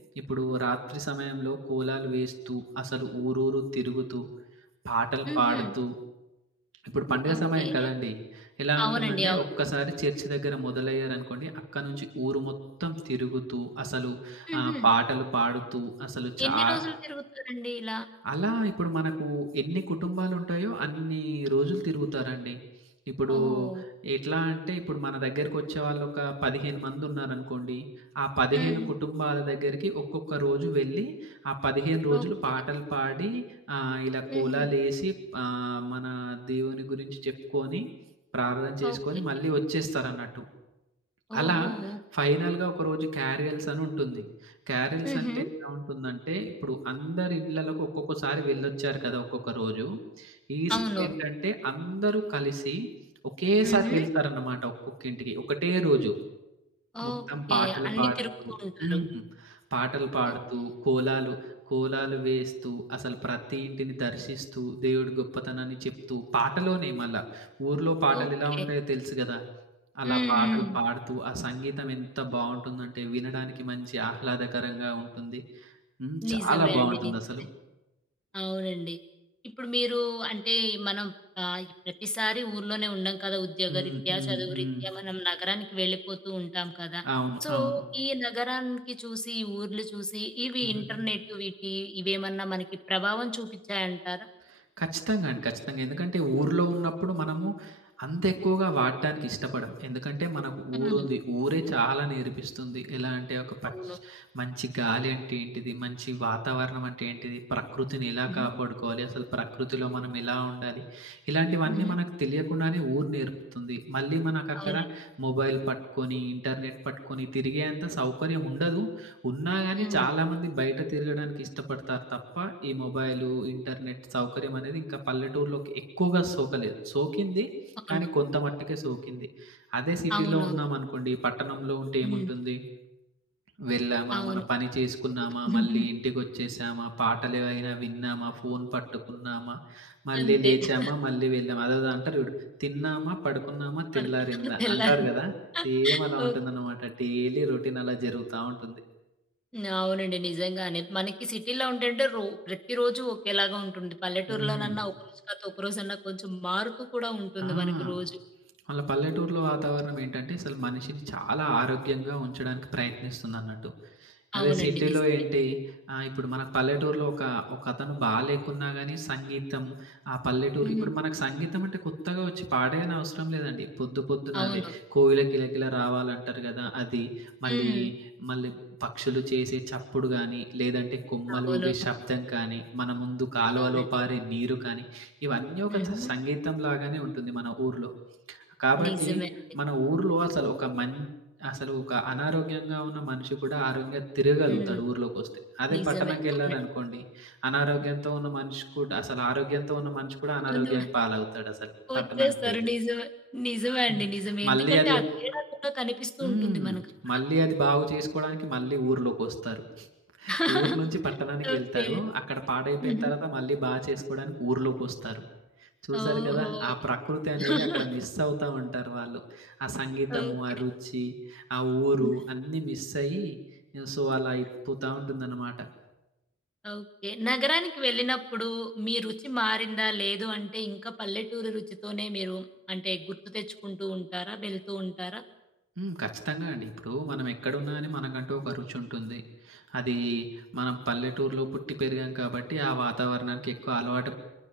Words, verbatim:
ఇప్పుడు రాత్రి సమయంలో కోలాలు వేస్తూ, అసలు ఊరూరు తిరుగుతూ, పాటలు హుహు. పాడుతూ ఇప్పుడు పండుగ ఓకే. సమయం కదండీ! ఎలా అవునండి. ఉంటుందంటే అవును. ఒక్కసారి చర్చి దగ్గర మొదలయ్యారనుకోండి, అక్కడి నుంచి ఊరు మొత్తం తిరుగుతూ, అసలు ఆహ్, హుహు. పాటలు పాడుతూ, అసలు చా ఎన్ని రోజులు తిరుగుతారండి ఇలా? అలా ఇప్పుడు మనకు ఎన్ని కుటుంబాలుంటాయో అన్ని రోజులు తిరుగుతారండి. ఇప్పుడు ఓహ్! ఎట్లా అంటే ఇప్పుడు మన దగ్గరకొచ్చే వాళ్ళొక పదిహేను మందున్నారనుకోండి. ఆ పదిహేను హ్మ్. కుటుంబాల దగ్గరికి ఒక్కొక్క రోజు వెళ్ళి, ఆ పదిహేను రోజులు ఓకే. పాటలు పాడి ఆహ్, ఇలా హుహు. కోలాలేసి ఆహ్, మన దేవుని గురించి చెప్పుకొని, ప్రార్థన చేసుకొని ఓకే. మళ్ళీ వచ్చేస్తారన్నట్టు. అలా ఓహోహో! ఫైనల్‌గా ఒకరోజు క్యారియల్స్ అని ఉంటుంది. క్యారియల్స్ హుహు. అంటే ఎలా ఉంటుందంటే, ఇప్పుడు అందరి ఇండ్లలోకి ఒక్కొక్కసారి వెళ్ళొచ్చారు కదా! ఒక్కొక్క రోజు. ఈసారి అవును. ఏంటంటే అందరూ కలిసి ఒకేసారి హుహు. వెళ్తారన్నమాట ఒక్కొక్క ఇంటికి. ఒకటే రోజు. మొత్తం ఓకే. పాటలు అన్ని పాడుతూ తిరుగుతూ ఉంటారు. హ్మ్. పాటలు పాడుతూ, ఓకే. కోలాలు, కోలాలు వేస్తూ, అసలు ప్రతి ఇంటిని దర్శిస్తూ, దేవుడి గొప్పతనాన్ని చెప్తూ, పాటలోనే మళ్ళా. ఊర్లో పాటలెలా ఓకే. ఉంటాయో తెలుసు గదా! అలా హ్మ్. పాటలు హ్మ్. పాడుతూ, ఆ సంగీతం ఎంత బావుంటుందంటే, వినడానికి మంచి ఆహ్లాదకరంగా ఉంటుంది. హ్మ్. చాలా నిజమేనండి. బావుంటుందసలు. నిజమే. అవునండి. ఇప్పుడు మీరు అంటే మనం ఆహ్, ప్రతిసారి ఊర్లోనే ఉండం కదా! హ్మ్. ఉద్యోగరీత్యా, హ్మ్. చదువు హ్మ్. రీత్యా మనం నగరానికి వెళ్ళిపోతూ ఉంటాం కదా! అవును. సో, అవును. ఈ నగరానికి చూసి, ఈ ఊర్లు చూసి ఇవి హుహు. ఇంటర్నెట్ వీటి ఇవేమన్నా మనకి ప్రభావం చూపిచ్చాయంటారా? ఖచ్చితంగా అండి. ఖచ్చితంగా. ఎందుకంటే ఊర్లో ఉన్నప్పుడు మనము అంత ఎక్కువగా వాడటానికి ఇష్టపడం. ఎందుకంటే మనకు హ్మ్. ఊరుంది. ఊరే చాలా నేర్పిస్తుంది. ఎలా అంటే ఒక పచ్ అవును. మంచి గాలి అంటే ఏంటిది? మంచి వాతావరణం అంటే ఏంటిది? ప్రకృతిని ఎలా హుహు. కాపాడుకోవాలి? అసలు ప్రకృతిలో మనం ఎలా ఉండాలి? ఇలాంటివన్నీ హుహు. మనకు తెలియకుండానే ఊరు నేర్పుతుంది. మళ్ళీ మనకక్కడ అవునండి. మొబైల్ పట్టుకొని, ఇంటర్నెట్ పట్టుకొని తిరిగేంత సౌకర్యం ఉండదు. ఉన్నా గాని హ్మ్. చాలామంది బయట తిరగడానికి ఇష్టపడతారు తప్ప, ఈ మొబైలు, ఇంటర్నెట్ సౌకర్యం అనేది ఇంకా పల్లెటూరులోకి ఎక్కువగా సోకలేదు. సోకింది, కానీ అవును. కొంత మట్టుకే సోకింది. అదే సిటీలో అవునవును. ఉన్నామనుకోండి, పట్టణంలో ఉంటే హ్మ్. ఏముంటుంది? వెళ్ళామా, మన అవును. పని చేసుకున్నామా, మళ్ళీ ఇంటికొచ్చేసామా, పాటలేవైనా విన్నామా, ఫోను పట్టుకున్నామా, మళ్ళీ అంతే. లేచామా, మళ్ళీ వెళ్ళామా. అదేదో అంటారు చూడు, తిన్నామా, పడుకున్నామా, పడుకున్నామా తెల్లారిందా అంటారు తెల్లారిందా. గదా! సేమ్ అలా ఓకే. ఉంటుందన్నమాట. డైలీ రొటీన్ అలా జరుగుతా ఉంటుంది. అవునండి. నిజంగానే. మనకి సిటీలో ఉంటంటే రో ప్రతిరోజు ఒకేలాగా ఉంటుంది. హ్మ్. పల్లెటూరులోనన్నా ఒకరోజు కాతే ఒకరోజన్నా కొంచెం మారుతూ కూడా ఉంటుంది మనకి ఆ! రోజు. వాళ్ళ పల్లెటూరులో వాతావరణం ఏంటంటే, అసలు మనిషిని చాలా ఆరోగ్యంగా ఉంచడానికి ప్రయత్నిస్తుందన్నట్టు. అదే అవునండి. సిటీలో నిజమే. ఏంటి ఆహ్, ఇప్పుడు మనకు పల్లెటూరులో ఒక ఒకతను బాలేకున్నా గాని సంగీతం, ఆ పల్లెటూరు హ్మ్. ఇప్పుడు మనకు సంగీతం అంటే కొత్తగా వచ్చి పాడేయని అవసరం లేదండి. పొద్దు పొద్దున అదే అవును. కోయిల కిలకిల రావాలంటారు గదా! అది. మళ్ళీ, హ్మ్. మళ్ళీ పక్షులు చేసే చప్పుడు గాని, లేదంటే కొమ్మలు అవును. ఊగే శబ్దం కానీ, మన ముందు కాలువలో అవునండి. పారే నీరు కానీ, ఇవన్నీ ఒక హుహు. సంగీతం లాగానే ఉంటుంది మన ఊర్లో. కాబట్టి నిజమే అండి. మన ఊర్లో అసలు ఒక మం అసలు ఒక అనారోగ్యంగా ఉన్న మనిషి కూడా ఆరోగ్యంగా హ్మ్. తిరగలుగుతాడు ఊర్లోకొస్తే. అదే నిజమే. అవునండి. పట్టణంకెళ్లారనుకోండి, అనారోగ్యంతో ఉన్న మనిషి కూడా అసలు ఆరోగ్యంతో ఉన్న మనిషి కూడా ముందు అనారోగ్యం పాలవుతాడసలు పట్టణానికి వచ్చేస్తారు. వెళ్తే. నిజమే. నిజమే అండి. నిజమే. మళ్ళీ ఎందుకంటే అది ఆ తేడా కూడా కనిపిస్తూ ఉంటుంది హ్మ్. మనకక్కడ. మళ్ళీ అది బాగు చేసుకోవడానికి మళ్ళీ ఊర్లోకొస్తారు. ఊరు నుంచి పట్టణానికి ఓకే. వెళ్తారు. అక్కడ పాడైపోయిన హుహు. తర్వాత మళ్ళీ బా చేసుకోవడానికి ఊర్లోకొస్తారు. చూసారు కదా! ఓహో! ఆ ప్రకృతి అనేది అక్కడ మిస్ అవుతా ఉంటారు వాళ్ళు. ఆ సంగీతము, ఆ ఓకే. రుచి, ఆ ఊరు హ్మ్. అన్నీ మిస్ అయ్యి సో, అలా అయిపోతా ఉంటుందన్నమాట. ఓకే. నగరానికి వెళ్ళినప్పుడు మీ రుచి మారిందా? లేదు అంటే ఇంకా పల్లెటూరి రుచితోనే మీరు అంటే గుర్తు తెచ్చుకుంటూ ఉంటారా? వెళ్తూ ఉంటారా? హ్మ్. ఖచ్చితంగా అండి. ఇప్పుడు మనం ఎక్కడున్నా గాని మనకంటూ ఒక రుచి ఉంటుంది. అది మనం పల్లెటూరులో పుట్టి పెరిగాం కాబట్టి ఆ వాతావరణానికి ఎక్కువ అలవాటు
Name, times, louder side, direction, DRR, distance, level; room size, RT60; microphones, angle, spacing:
voice 1, 0.2-4.3 4.8-5.9 6.8-12.5 12.8-16.8 18.2-22.6 23.1-23.7 24.0-27.9 28.2-37.9 38.3-40.4 41.3-52.9 53.4-54.7 55.0-56.2 57.0-58.1 58.4-58.5 58.8-69.4 70.0-75.7 76.0-77.5 83.7-84.9 87.0-87.8 90.6-91.0 94.8-127.5 127.9-132.6 133.6-138.8 139.1-142.3 142.6-145.3 145.6-148.8 154.3-154.8 157.4-158.0 158.7-163.7 164.0-165.6 165.9-177.9 178.2-187.9 188.3-189.2 189.5-191.1 191.4-195.3 195.6-202.6 203.9-204.0 204.4-205.0 206.2-206.8 207.0-209.9 210.2-215.2 215.9-223.4 223.7-225.5 235.8-239.2 239.5-240.3 240.5-244.2, right 2 dB, 80° right, 5 dB, 2.2 m, -29 dB
voice 2, 5.3-5.7 7.3-7.9 8.8-9.4 14.5-14.9 16.4-18.1 23.3-23.8 28.5-28.9 32.1-32.5 34.3-34.7 38.8-39.0 41.3-42.0 45.0-45.5 50.7-51.2 53.6-54.1 56.9-59.0 60.2-60.4 68.1-68.3 68.6-68.7 70.0-70.8 76.2-77.1 78.3-79.0 79.4-87.0 87.4-94.3 100.7-101.1 103.7-104.0 108.3-108.5 111.6-111.9 114.5-114.8 119.8-120.1 127.9-128.0 130.1-130.6 132.0-132.3 134.1-134.4 135.4-135.9 140.1-140.9 143.9-144.1 144.4-145.0 145.5-146.4 149.5-154.9 155.3-158.2 164.3-165.0 170.6-170.9 174.3-174.7 177.4-177.9 181.3-181.7 183.6-183.9 185.7-186.1 188.8-189.3 194.5-194.8 195.7-196.1 196.4-196.5 200.5-200.9 201.9-206.9 210.3-210.8 211.4-212.0 212.8-213.1 215.9-216.7 217.4-217.9 220.1-220.6 222.0-222.1 226.6-235.2, equal, 5° left, 9 dB, 1.6 m, -31 dB
24.5 x 21.5 x 7.4 m, 0.94 s
head